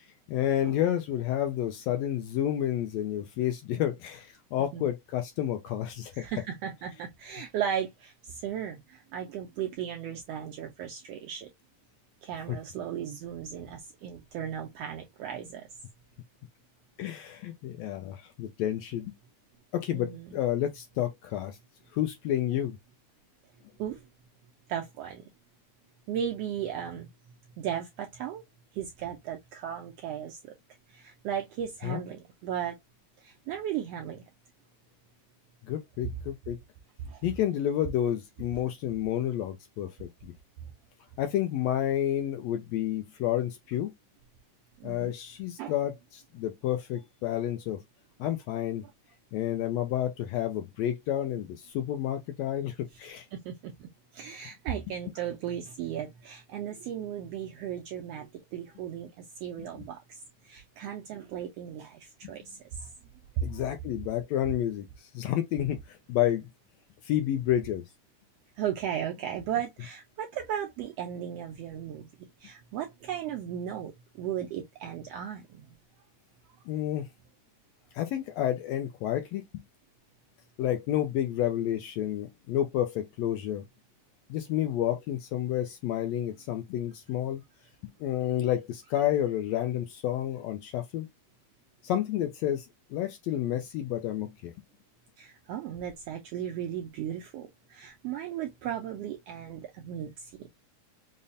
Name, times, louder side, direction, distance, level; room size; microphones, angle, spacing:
voice 1, 0.3-6.3 12.5-12.6 17.0-19.1 19.7-21.6 21.9-22.8 31.8-32.0 35.7-36.6 37.2-40.3 41.2-43.9 44.8-47.8 48.2-48.8 49.3-53.3 63.4-66.5 67.0-67.8 76.7-77.1 77.9-79.6 80.6-83.6 84.3-87.4 88.0-91.1 91.8-94.5, left 11 dB, 80° left, 1.5 m, -30 dB
voice 2, 6.1-11.5 12.2-15.7 19.9-20.4 23.8-24.0 24.7-25.2 26.1-27.1 27.6-28.4 28.7-30.5 30.9-32.8 33.2-34.2 37.0-37.2 44.8-45.1 45.6-45.7 53.3-62.9 63.4-63.6 68.6-72.0 72.4-75.7 95.2-100.5, right 9 dB, 90° right, 1.4 m, -36 dB
5.4 x 2.1 x 2.5 m
omnidirectional pair, 3.4 m